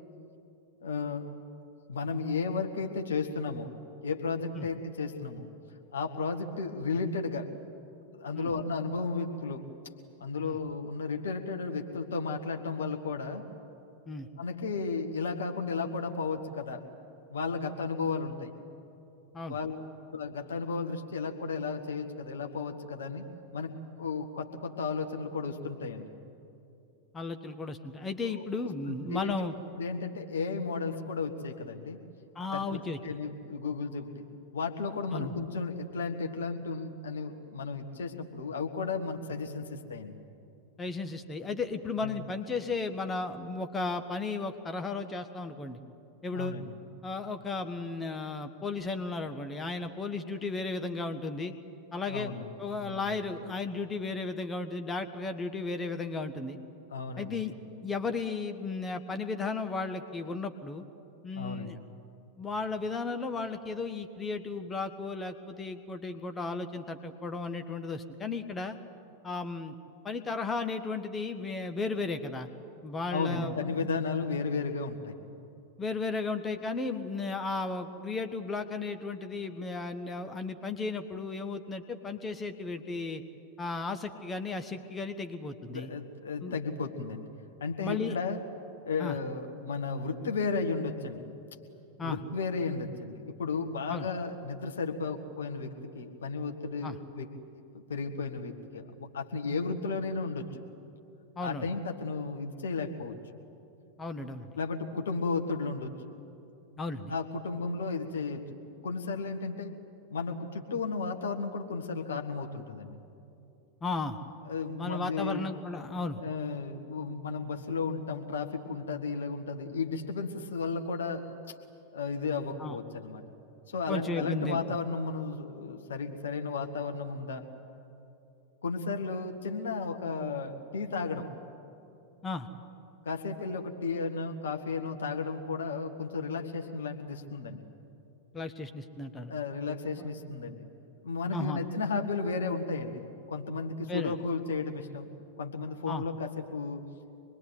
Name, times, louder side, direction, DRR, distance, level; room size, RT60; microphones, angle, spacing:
voice 1, 0.8-1.3 1.9-3.7 4.0-5.5 5.9-7.5 8.1-9.6 10.2-13.4 14.4-16.8 17.3-18.5 19.5-19.9 20.1-23.2 23.5-26.1 28.2-28.5 28.9-29.3 29.8-32.0 32.5-34.3 34.5-40.1 42.0-42.2 46.3-46.7 52.1-52.5 52.7-53.1 56.9-57.4 61.3-61.8 73.1-75.1 85.7-87.3 87.6-88.4 88.8-91.3 92.0-97.3 97.7-100.6 101.4-103.2 104.6-105.9 107.1-108.4 108.8-109.7 110.1-113.0 114.5-115.5 116.2-121.2 121.9-123.2 123.7-127.5 128.6-131.3 133.0-137.6 139.3-140.7 141.0-145.1 145.4-146.8, left 4 dB, 65° left, 4 dB, 1.8 m, -34 dB
voice 2, 27.1-29.5 32.3-33.0 35.1-35.3 40.8-45.8 46.2-46.6 47.0-51.5 51.9-52.3 52.6-56.6 57.2-57.5 57.8-60.8 61.2-61.8 62.4-68.8 69.2-69.7 70.0-72.5 72.8-74.0 75.8-83.2 83.6-85.9 86.4-86.5 87.8-88.2 89.0-89.2 92.0-92.2 93.9-94.1 96.8-97.0 101.4-101.6 104.0-104.6 106.8-107.1 113.8-114.2 114.8-116.2 122.6-122.8 123.9-124.6 132.2-132.5 138.3-139.3 141.3-141.6 143.9-144.1 145.9-146.0, left 3 dB, 15° left, 7 dB, 1.3 m, -35 dB
25.5 x 21.0 x 9.4 m, 2.7 s
figure-of-eight pair, 90°, 0 cm